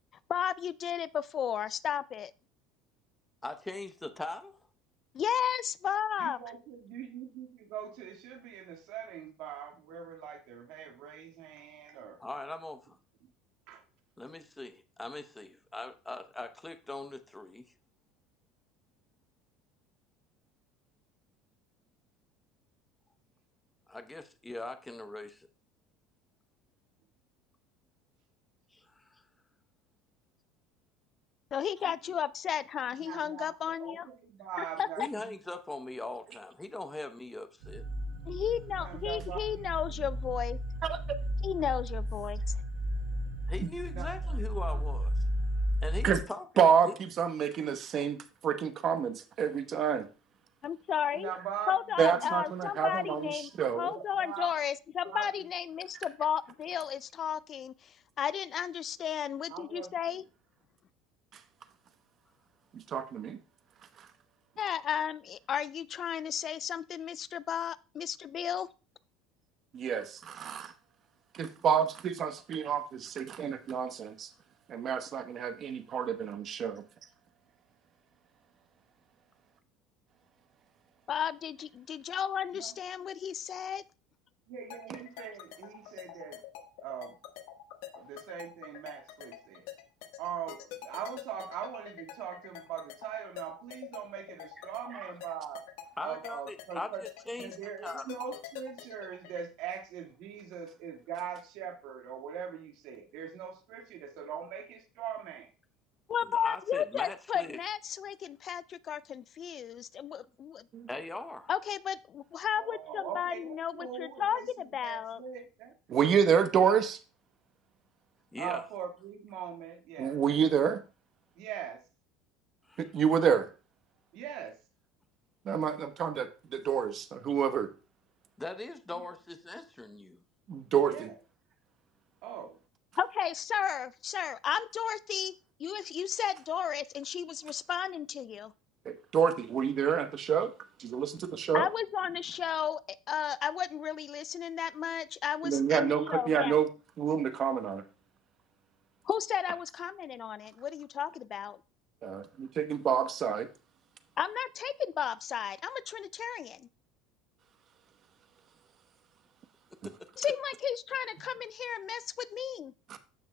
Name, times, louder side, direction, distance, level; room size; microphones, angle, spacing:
voice 1, 0.3-2.3 5.1-6.4 31.5-34.1 34.8-35.1 38.3-40.6 41.4-42.4 50.6-51.3 51.7-60.2 64.6-68.7 81.1-83.8 106.1-110.7 111.5-115.2 133.0-135.3 135.6-138.5 141.5-146.5 149.0-151.6 154.2-156.7 160.2-162.7, left 9 dB, 35° left, 0.3 m, -34 dB
voice 2, 3.4-4.6 12.2-13.0 14.2-17.7 23.9-25.5 28.7-29.2 35.0-37.8 43.5-45.1 45.8-46.5 46.8-46.9 96.0-96.9 97.3-97.5 97.8-98.0 106.3-107.6 110.9-111.5 118.3-118.6 122.7-122.8 128.4-130.2 159.8-160.1, left 2 dB, 10° left, 0.7 m, -41 dB
voice 3, 6.2-12.2 13.7-13.8 31.8-31.9 33.0-35.3 38.8-40.1 43.9-44.8 51.1-51.7 52.0-52.6 53.8-54.6 55.0-55.3 59.5-59.9 82.5-82.7 84.5-86.4 86.8-87.2 87.9-89.7 90.2-95.6 96.0-97.0 97.4-105.5 112.6-114.5 114.8-116.3 118.4-120.2 121.4-121.8 124.1-124.5 125.6-125.7 128.9-129.1 130.9-131.1 132.2-132.6, right 8 dB, 65° right, 1.7 m, -42 dB
sound 1, 37.6-46.2, equal, 80° right, 4.6 m, -34 dB
voice 4, 46.6-48.2 48.4-50.1 52.0-53.9 62.7-63.4 69.7-70.7 71.3-74.3 74.7-76.8 110.7-110.9 115.9-117.0 120.0-120.8 122.8-123.5 125.4-127.7 130.5-131.1 138.8-140.5 140.8-141.7 145.4-146.7 147.0-147.8 152.0-153.5 162.9-163.0, right 7 dB, 35° right, 0.9 m, -28 dB
sound 2, 84.7-99.4, left 14 dB, 75° left, 1.2 m, -45 dB
14.5 x 5.9 x 2.2 m
cardioid pair, 135°, 0 cm